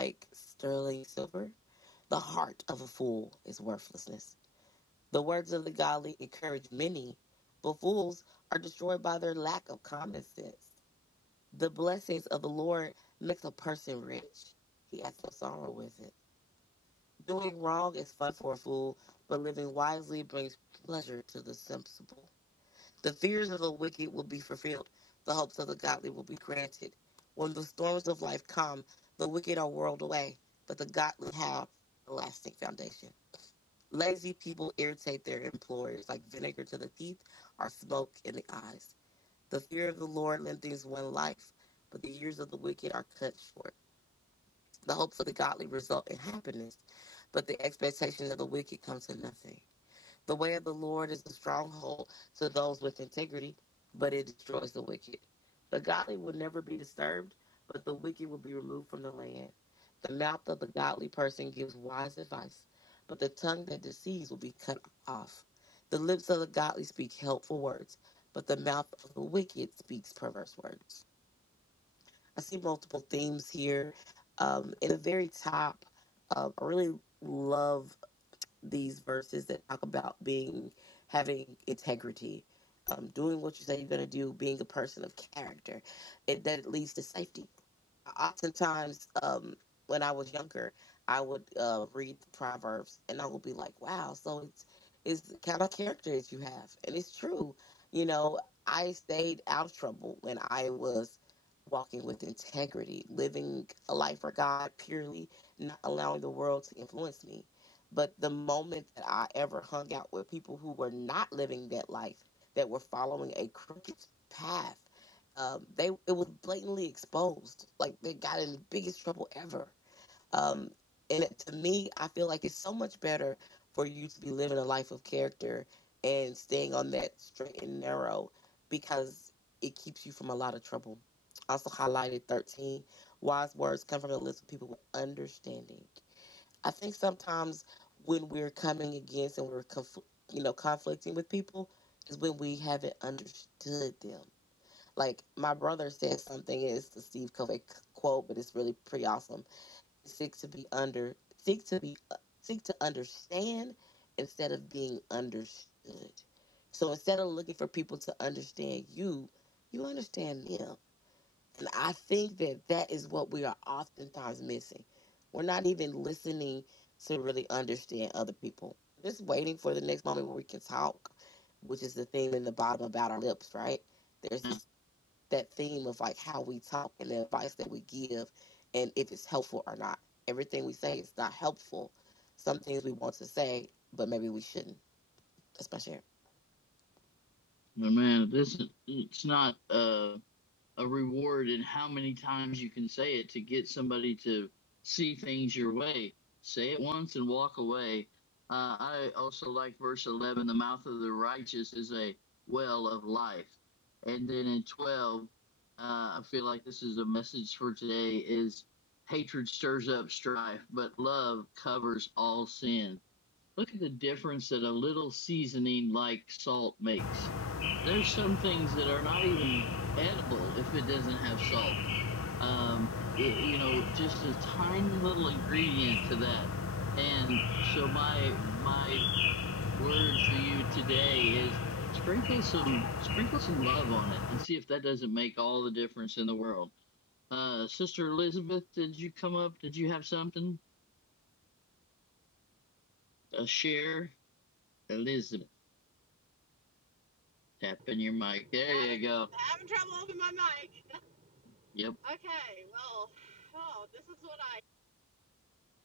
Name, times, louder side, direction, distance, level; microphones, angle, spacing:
voice 1, 0.0-1.5 1.8-4.3 5.1-7.1 7.6-8.2 8.5-10.6 11.5-12.9 13.2-14.4 14.9-16.1 17.3-20.6 20.8-22.2 22.8-24.8 25.3-26.9 27.4-28.8 29.2-30.4 30.7-31.7 32.1-33.1 33.4-33.5 33.9-38.8 39.5-41.5 41.9-43.5 44.9-49.6 49.9-53.5 53.9-55.2 55.7-57.3 57.7-59.5 60.0-62.6 62.9-64.8 65.1-65.4 65.9-67.8 68.3-71.0 72.4-74.0 74.4-75.8 76.3-77.9 78.6-82.4 82.9-87.5 88.1-89.6 89.9-94.5 95.0-101.1 101.7-112.1 112.6-113.9 114.3-117.5 117.8-119.7 120.0-120.7 121.1-125.6 126.0-128.3 128.7-129.2 129.6-131.0 131.5-135.8 136.2-140.0 140.3-141.7 142.1-144.3 144.7-151.1 151.4-152.2 152.4-153.8 154.2-156.1 156.7-159.3 159.7-160.8 161.6-164.8 165.3-168.7 169.0-173.8 174.3-174.6 175.3-180.0 180.3-181.9 182.4-184.8 185.5-186.0, left 2 dB, 15° left, 1.0 m, -37 dB
voice 2, 187.8-190.2 190.8-194.5 194.8-196.1 196.4-198.0 198.5-202.1 202.5-203.4 204.0-205.3 205.8-208.6 209.1-213.0 213.6-217.3 217.8-219.7 220.0-221.8 222.4-222.9 223.2-226.5 226.9-229.1 229.7-231.6 232.1-236.7 237.3-240.6 243.3-244.1 244.9-245.5 247.6-249.3 251.7-252.0, left 3 dB, 55° left, 1.2 m, -34 dB
sound 1, 217.0-234.4, left 6 dB, 70° left, 0.8 m, -34 dB
voice 3, 248.1-254.6, right 5 dB, 35° right, 3.9 m, -40 dB
head